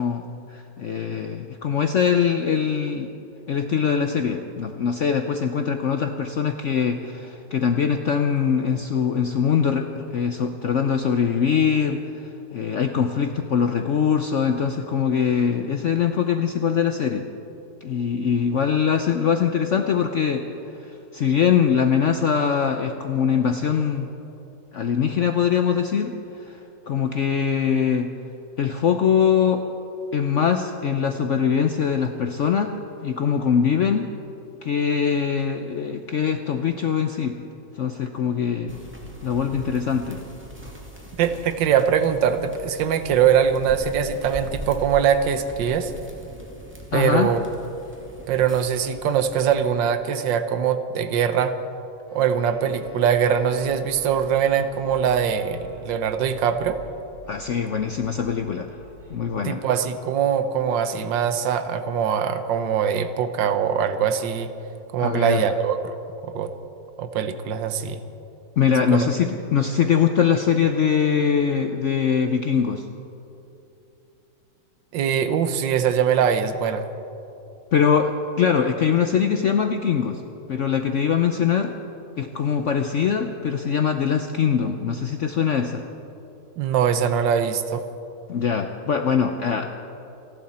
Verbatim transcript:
Eh, es como ese es el, el- el estilo de la serie. No, no sé, después se encuentra con otras personas que, que también están en su, en su mundo eh, so- tratando de sobrevivir. Eh, hay conflictos por los recursos, entonces como que ese es el enfoque principal de la serie. Y, y igual lo hace, lo hace interesante porque si bien la amenaza es como una invasión alienígena, podríamos decir, como que el foco es más en la supervivencia de las personas y cómo conviven que, que estos bichos en sí. Entonces como que lo vuelve interesante. Te, te quería preguntar, es que me quiero ver alguna serie así también tipo como la que escribes, Ajá. pero, pero no sé si conozcas alguna que sea como de guerra o alguna película de guerra. No sé si has visto Revenant como la de Leonardo DiCaprio, Ah, sí, buenísima esa película. Muy buena. tipo así como, como así más a- a como, a- como de época o algo así como Ah, mira. Gladiador o, o películas así. Mira, ¿Sí no sé si, conoces? no sé si te gustan las series de, de vikingos, Eh, uf, sí, esa ya me la vi, es buena. pero claro, es que hay una serie que se llama Vikingos, pero la que te iba a mencionar es como parecida, pero se llama The Last Kingdom. No sé si te suena esa. No, esa no la he visto. Ya, bu- bueno, ah,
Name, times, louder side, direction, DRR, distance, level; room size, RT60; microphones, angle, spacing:
voice 1, 0.0-3.1 3.5-17.3 17.8-20.5 20.9-24.1 24.7-26.6 26.9-28.1 28.6-29.7 30.1-34.1 34.6-37.4 37.8-38.8 39.2-40.2 46.9-47.3 57.3-58.7 59.1-59.6 65.0-65.5 68.6-72.9 77.7-80.2 80.5-81.7 82.2-85.8 88.3-89.7, left 7 dB, 70° left, 6 dB, 0.7 m, -22 dB
sound 1, 38.7-49.6, right 1 dB, 5° right, 1.9 m, -40 dB
voice 2, 41.2-45.9 46.9-47.4 48.3-51.6 52.1-56.8 59.4-64.5 64.9-66.0 66.2-66.5 67.0-68.0 68.9-69.1 74.9-76.8 86.6-87.9, right 8 dB, 80° right, 10 dB, 1.5 m, -22 dB
Wind instrument woodwind instrument, 52.0-56.0, left 1 dB, 60° right, 5.2 m, -47 dB
sound 2, 52.5-59.2, equal, 25° right, 4.5 m, -48 dB
28.5 x 11.5 x 4.3 m, 2.9 s
omnidirectional pair, 2.0 m